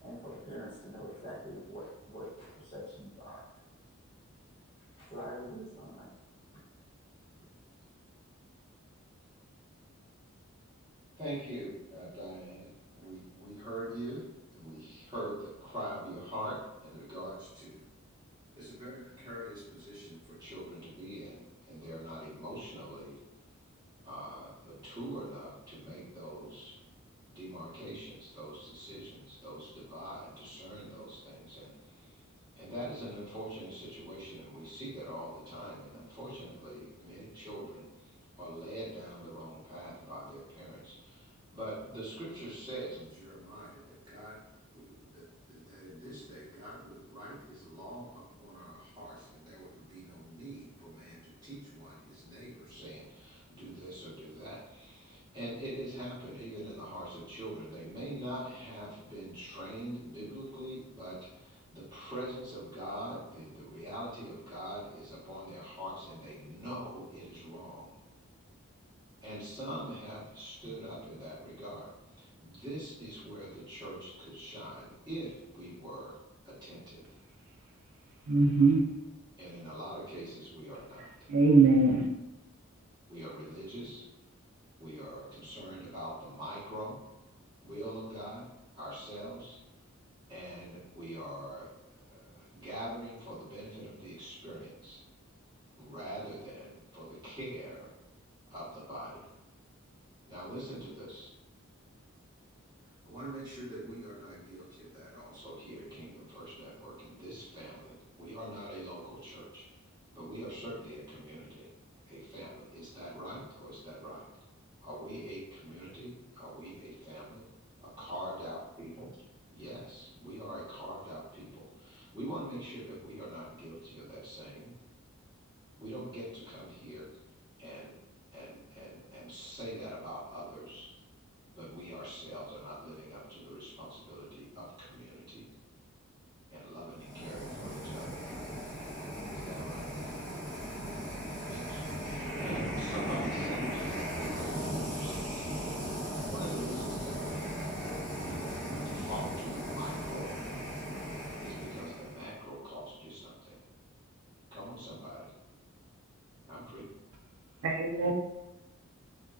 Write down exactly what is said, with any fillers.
and for the parents to know exactly what, what perceptions are. So I read this online. Thank you, uh, Diane. We, we heard you. We heard the cry of your heart in regards to it's a very precarious position for children to be in, and they're not emotionally uh, mature enough to make those demarcations, those decisions, those divide, discern those things. And, and that is an unfortunate situation, and we see that all the time. And unfortunately, many children are led down the wrong path by their parents. But the scripture says in Jeremiah that God, that, that in this day, God would write his law upon our hearts, and there would be no need for man to teach one his neighbor, saying, do this or do that. And it has happened even in the hearts of children. They may not have been trained biblically, but the presence of God, the, the reality of God is upon their hearts, and they know it is wrong. And some have stood up in that regard. This is where the church could shine if we were attentive. Mm-hmm. And in a lot of cases, we are not. Amen. We are religious. We are concerned about the micro will of God ourselves. And we are uh, gathering for the benefit of the experience rather than for the care of the body. Now listen to this. I want to make sure that we are not guilty of that also here at Kingdom First Network in this family. We are not a local church, but we are certainly a community, a family. Is that right or is that right? Are we a community? Are we a family? A carved out people? Yes, we are a carved out people. We want to make sure that we are not guilty of that same. We don't get to come here and and and and say that about others, but we ourselves are not living up to the responsibility of community and loving and caring for each other. Is that right? And some of us, one of the reasons that we default to the micro is because the macro costs you something. Come on, somebody. I'm free. Amen.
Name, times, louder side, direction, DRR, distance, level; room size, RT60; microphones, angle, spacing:
voice 1, 0.0-3.4 5.0-6.1, equal, 25° left, -9 dB, 0.9 m, -45 dB
voice 2, 11.2-14.2 14.5-17.8 18.5-23.2 24.0-26.7 27.3-32.1 32.5-38.1 38.4-44.4 44.7-67.9 69.2-71.9 72.2-76.1 76.4-77.1 79.4-81.1 83.1-84.0 84.8-87.0 87.6-88.4 88.7-89.6 90.3-95.0 95.8-97.9 98.5-99.3 100.3-101.3 103.0-109.6 110.1-111.7 112.1-114.2 114.8-117.5 117.8-119.1 119.5-124.7 125.8-127.1 127.6-128.0 128.3-130.9 131.6-135.5 136.5-138.2 139.3-139.9 141.5-145.7 146.0-147.5 148.1-150.4 151.4-153.6 154.5-155.3 156.4-156.8, right 1 dB, 20° right, -11 dB, 1.0 m, -44 dB
voice 3, 78.3-78.9 81.3-82.1 157.6-158.1, right 3 dB, 85° right, 2 dB, 0.4 m, -22 dB
sound 1, 136.9-152.3, equal, 50° left, 1.0 m, -37 dB
2.4 x 2.2 x 2.3 m, 1.0 s
head